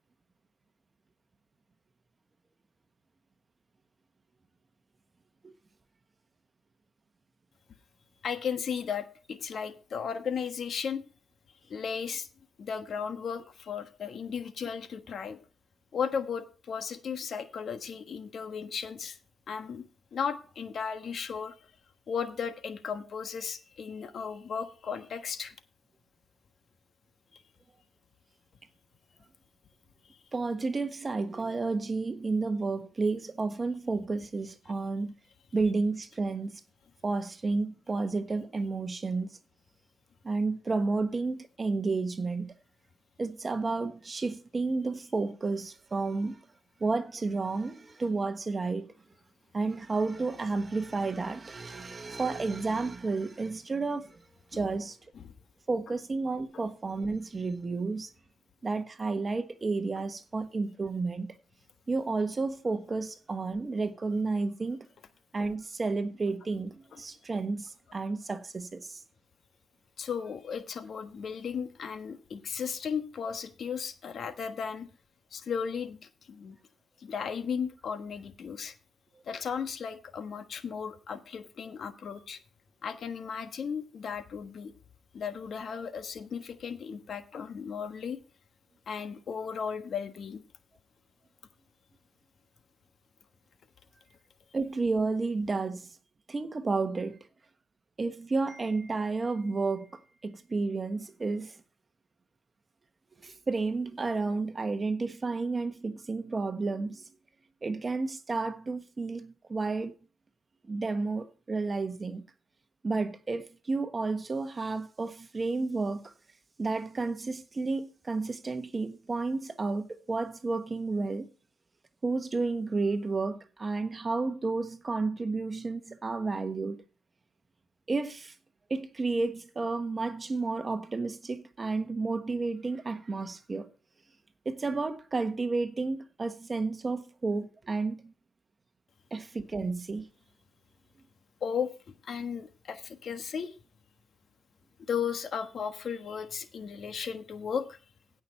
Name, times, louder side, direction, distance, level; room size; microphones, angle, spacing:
voice 1, 8.2-11.0 11.7-12.3 12.6-15.4 15.9-19.2 19.5-19.8 20.1-21.7 22.1-25.5 54.5-54.6 55.1-55.3 55.9-56.0 56.5-56.6 66.9-67.0 70.0-74.9 75.3-76.6 77.0-78.7 79.2-82.4 82.8-84.7 85.1-88.2 88.9-90.4 141.4-141.7 142.0-143.6 144.8-147.8, left 6 dB, 55° left, 1.2 m, -35 dB
voice 2, 30.3-35.1 35.5-36.6 37.0-39.3 40.2-42.5 43.2-46.4 46.8-48.9 49.5-54.2 54.5-55.0 55.7-58.1 58.6-61.3 61.9-64.9 65.3-69.0 94.5-95.9 96.3-97.2 98.0-101.6 103.2-107.0 107.6-109.9 110.7-112.2 112.8-116.1 116.6-121.3 122.0-126.8 127.9-128.3 128.7-133.7 134.4-138.1 139.1-140.1, right 3 dB, 30° right, 1.2 m, -31 dB
16.0 x 6.0 x 4.4 m
cardioid pair, 90°, 0 cm